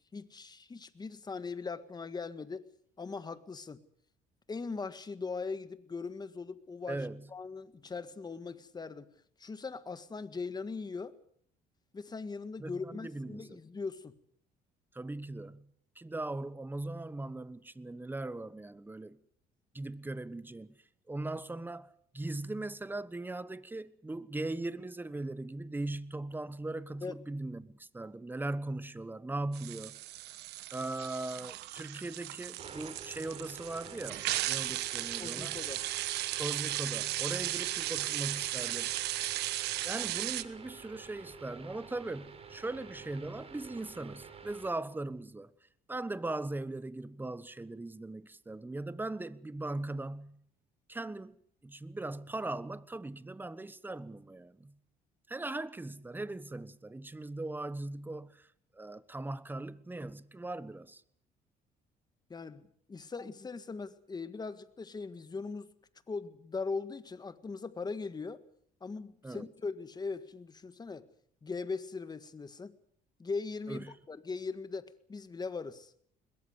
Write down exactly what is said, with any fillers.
Hiç hiçbir saniye bile aklıma gelmedi. Ama haklısın. En vahşi doğaya gidip görünmez olup o vahşi Evet. doğanın içerisinde olmak isterdim. Düşünsene, aslan ceylanı yiyor ve sen yanında Ve sen görünmezsin ve dibindesin. izliyorsun. Tabii ki de. Ki daha or- Amazon ormanlarının içinde neler var yani böyle gidip görebileceğin. Ondan sonra gizli mesela dünyadaki bu G yirmi zirveleri gibi değişik toplantılara katılıp Evet. bir dinlemek isterdim. Neler konuşuyorlar, ne yapılıyor. Ee, Türkiye'deki bu şey odası vardı ya, ne odası deniyordu ona? Kozmik oda. Kozmik Oda. Oraya girip bir bakılmak isterdim. Yani bunun gibi bir sürü şey isterdim. Ama tabii şöyle bir şey de var. Biz insanız ve zaaflarımız var. Ben de bazı evlere girip bazı şeyleri izlemek isterdim. Ya da ben de bir bankadan kendim için biraz para almak tabii ki de ben de isterdim ama yani. Her herkes ister, her insan ister. İçimizde o acizlik, o e, tamahkarlık ne yazık ki var biraz. Yani ister, ister istemez e, birazcık da şey, vizyonumuz küçük ol, dar olduğu için aklımıza para geliyor. Ama senin Evet. söylediğin şey, evet, şimdi düşünsene, G beş zirvesindesin. G yirmiyi boş Öf. ver. G yirmide biz bile varız.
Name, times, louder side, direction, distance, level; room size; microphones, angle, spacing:
voice 1, 0.1-2.6 3.0-3.8 4.5-9.1 9.4-11.2 11.9-14.1 27.0-27.2 35.2-35.8 62.3-65.7 66.1-68.4 68.8-71.1 71.4-72.7 73.2-75.9, left 4 dB, 25° left, 1.7 m, -40 dB
voice 2, 6.9-7.3 12.6-13.6 14.9-19.2 19.7-20.7 21.1-30.0 30.7-35.6 36.3-38.9 39.8-45.5 45.9-50.4 50.9-54.8 55.3-58.5 58.7-61.0 69.2-69.5 73.7-74.0, right 2 dB, 10° right, 1.2 m, -39 dB
sound 1, 29.5-40.4, right 16 dB, 80° right, 1.2 m, -36 dB
sound 2, 32.6-44.7, right 6 dB, 35° right, 5.1 m, -50 dB
21.5 x 21.5 x 8.1 m
cardioid pair, 110°, 17 cm